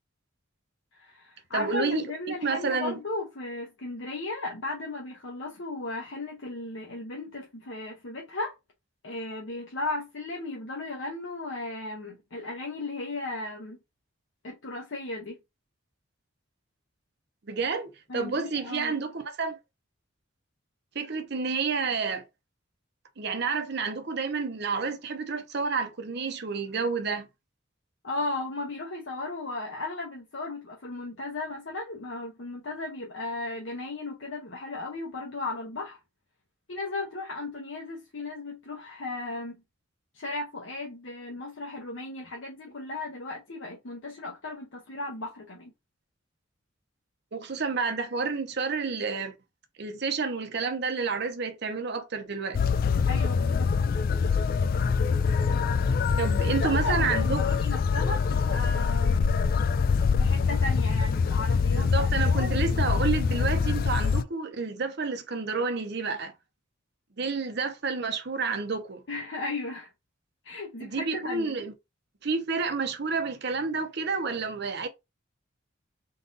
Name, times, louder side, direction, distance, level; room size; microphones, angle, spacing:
voice 1, 0.9-8.5 9.0-13.8 14.4-15.4 18.1-19.0 28.0-36.0 36.7-39.6 40.1-45.7 53.0-53.7 56.4-59.2 60.2-62.9 69.1-69.9 70.4-71.6, left 2 dB, 65° left, 0.9 m, -36 dB
voice 2, 1.5-2.0 2.4-3.0 17.5-19.6 20.9-22.2 23.2-27.3 47.3-49.3 49.8-52.6 56.2-57.4 61.8-66.3 67.2-69.0 70.8-71.7 72.2-74.9, right 4 dB, 55° right, 0.8 m, -30 dB
sound 1, 52.5-64.2, left 5 dB, 50° left, 0.3 m, -24 dB
3.9 x 2.6 x 3.9 m
head